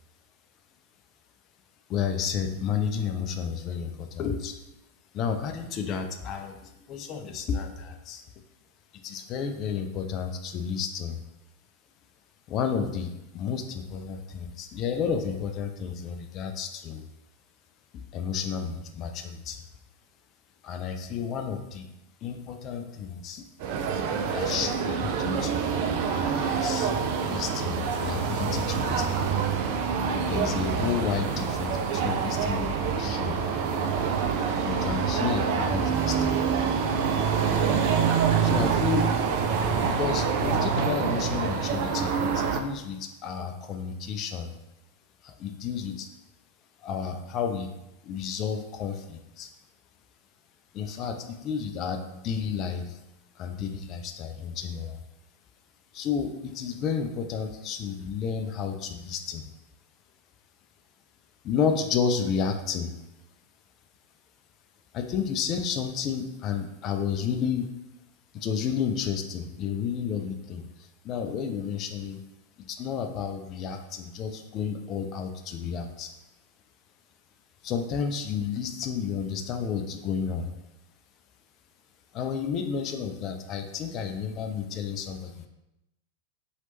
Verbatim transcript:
where I said managing emotion is very important. Now, adding to that, I also understand that it is very, very important to listen. One of the most important things, there are a lot of important things in regards to emotional mat- maturity. And I feel one of the important things that should be looked into is listening, ability to listen. There's a whole wide difference between listening and hearing. You can hear without listening. So I feel because when we talk about emotional maturity, it deals with our communication, it deals with our how we resolve conflict. In fact, it deals with our daily life and daily lifestyle in general. So it is very important to learn how to listen, not just reacting. I think you said something and I was really, it was really interesting, a really lovely thing. Now, when you were mentioning, it's not about reacting, just going all out to react. Sometimes you listen, you understand what's going on. And when you made mention of that, I think I remember me telling somebody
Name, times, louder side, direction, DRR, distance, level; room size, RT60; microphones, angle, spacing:
voice 1, 1.9-4.5 5.1-8.2 8.9-11.2 12.5-17.1 17.9-19.6 20.6-21.9 22.2-23.4 24.3-25.7 26.3-26.9 27.2-29.3 30.3-33.5 34.6-36.4 38.4-39.1 39.8-44.5 45.2-46.1 46.8-47.7 48.0-49.5 50.7-53.0 53.4-55.0 55.9-59.5 61.4-62.9 64.9-67.8 68.3-72.2 72.7-76.1 77.6-80.5 82.1-85.5, left 7 dB, 35° left, 6 dB, 0.3 m, -31 dB
sound 1, 23.6-42.6, right 6 dB, 45° right, 0.3 m, -26 dB
2.9 x 2.8 x 3.0 m, 0.92 s
figure-of-eight pair, 90°, 0 cm